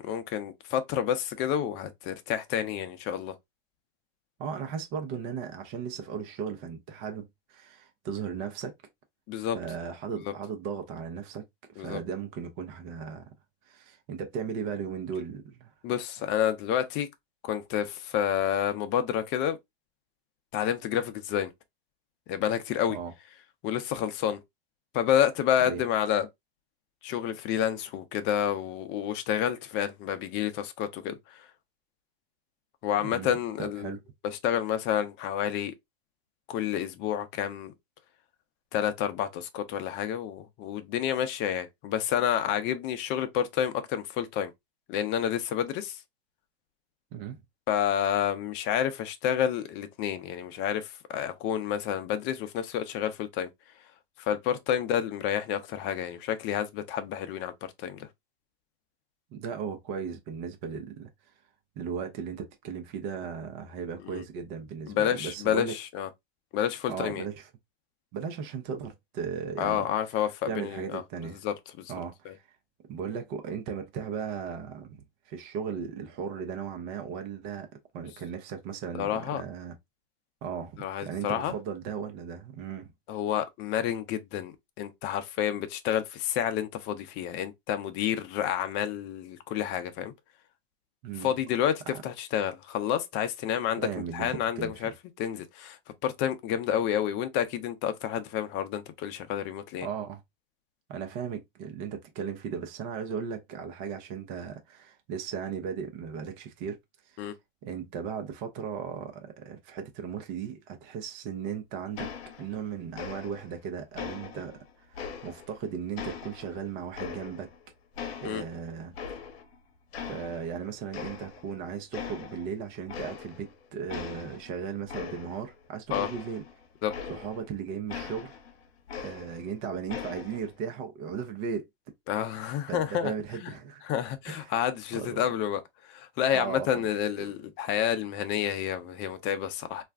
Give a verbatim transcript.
ممكن فترة بس كده وهترتاح تاني يعني ان شاء الله. اه انا حاسس برضو ان انا عشان لسه في اول الشغل، فانت حابب تظهر نفسك، بالظبط. فحاطط بالظبط. حاطط ضغط على نفسك، بالظبط. فده ممكن يكون حاجة. انت بتعمل ايه بقى اليومين دول؟ بص انا دلوقتي كنت في مبادرة كده، اتعلمت جرافيك ديزاين بقالها كتير قوي اه. ولسه خلصان. فبدأت بقى اقدم ايوه. على شغل فريلانس وكده و- واشتغلت فعلا بقى بيجيلي تاسكات وكده. وعامة امم طب ال... حلو. بشتغل مثلا حوالي كل اسبوع كام تلات أربع تاسكات ولا حاجة و... والدنيا ماشية يعني. بس أنا عاجبني الشغل بارت تايم أكتر من فول تايم، لأن أنا لسه بدرس. مم. فمش عارف أشتغل الاتنين، يعني مش عارف أكون مثلا بدرس وفي نفس الوقت شغال فول تايم. فالبارت تايم ده اللي مريحني أكتر حاجة، يعني شكلي هثبت حبة حلوين على البارت تايم ده. ده هو كويس بالنسبة لل... للوقت اللي انت بتتكلم فيه ده، هيبقى مم. كويس جدا بالنسبة لك، بلاش بس بقول لك. بلاش اه بلاش فول اه تايم يعني. بلاش. بلاش عشان تقدر ت... اه يعني أعرف أوفق بين تعمل ال- الحاجات اه التانية. بالظبط بالظبط اه فعلا. بقول لك، انت مرتاح بقى في الشغل الحر ده نوعا ما، ولا كان نفسك مثلا صراحة اه اه صراحة يعني انت صراحة بتفضل ده ولا ده؟ امم هو مرن جدا. انت حرفيا بتشتغل في الساعة اللي انت فاضي فيها، انت مدير اعمال كل حاجة فاهم. امم فاضي دلوقتي تفتح تشتغل، خلصت عايز تنام عندك فاهم اللي انت امتحان عندك بتتكلم مش فيه. عارف ايه تنزل. فالبارت تايم جامدة قوي قوي، وانت اكيد انت اكتر حد فاهم الحوار ده، انت بتقولي شغال ريموتلي يعني. اه انا فاهم اللي انت بتتكلم فيه ده، بس انا عايز اقول لك على حاجة، عشان انت لسه يعني بادئ ما بقالكش كتير. مم. انت بعد فترة في حتة الريموتلي دي هتحس ان انت عندك نوع من انواع الوحدة كده، او انت مفتقد ان انت تكون شغال مع واحد جنبك. مم. آه فيعني مثلا انت هتكون عايز تخرج بالليل عشان انت قاعد في البيت، آه شغال مثلا بالنهار، عايز تخرج اه بالليل. بالظبط. صحابك اللي جايين من الشغل آه جايين تعبانين، فعايزين يرتاحوا يقعدوا في البيت. فانت فاهم اه الحتة. محدش ف- بتتقابله بقى. لا هي عامة اه ال- ف... ال- الحياة المهنية هي هي متعبة الصراحة.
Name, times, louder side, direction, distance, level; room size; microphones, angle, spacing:
voice 1, 0.0-3.3 9.3-9.6 10.1-10.3 11.8-12.0 15.8-17.1 17.4-19.6 20.5-21.5 22.3-23.0 23.6-24.4 24.9-26.3 27.0-31.5 32.8-34.0 34.2-35.7 36.5-37.7 38.7-44.5 44.9-46.0 47.7-53.5 54.2-57.5 57.8-58.1 64.0-64.2 64.9-66.1 66.5-67.3 69.6-71.0 71.4-71.9 72.3-72.4 79.0-79.4 80.8-81.5 83.1-90.1 91.2-93.9 94.1-94.9 95.2-99.9 107.2-107.3 118.2-118.4 125.9-126.1 126.8-126.9 132.1-133.1 133.4-133.5 133.9-139.8, left 10 dB, 35° left, 0.6 m, -29 dB
voice 2, 4.4-8.7 9.5-11.4 11.7-13.3 13.7-15.7 22.9-23.1 25.6-25.8 33.0-33.3 33.6-34.0 47.1-47.4 59.3-61.1 61.8-65.7 66.9-67.5 68.1-69.9 70.5-71.4 71.9-72.4 72.9-75.0 75.3-77.7 77.9-79.7 80.4-82.9 91.0-91.3 91.9-92.0 93.8-94.3 94.6-94.9 99.8-100.2 100.9-106.8 107.1-107.3 107.6-112.1 112.4-114.6 114.9-117.5 118.2-118.9 120.0-126.4 127.1-128.4 129.0-131.7 132.3-133.8 134.3-134.5 134.9-135.3 136.3-136.9 137.2-137.3, right 7 dB, 40° right, 0.7 m, -36 dB
sound 1, 112.0-112.7 112.9-113.6 114.0-115.6 116.0-117.6 118.0-119.6 119.9-120.6 120.9-121.6 121.9-122.5 122.9-123.5 123.9-127.5 127.9-129.5 129.9-130.5, left 7 dB, 70° left, 0.8 m, -40 dB
2.5 x 2.1 x 3.5 m
hypercardioid pair, 115°, 31 cm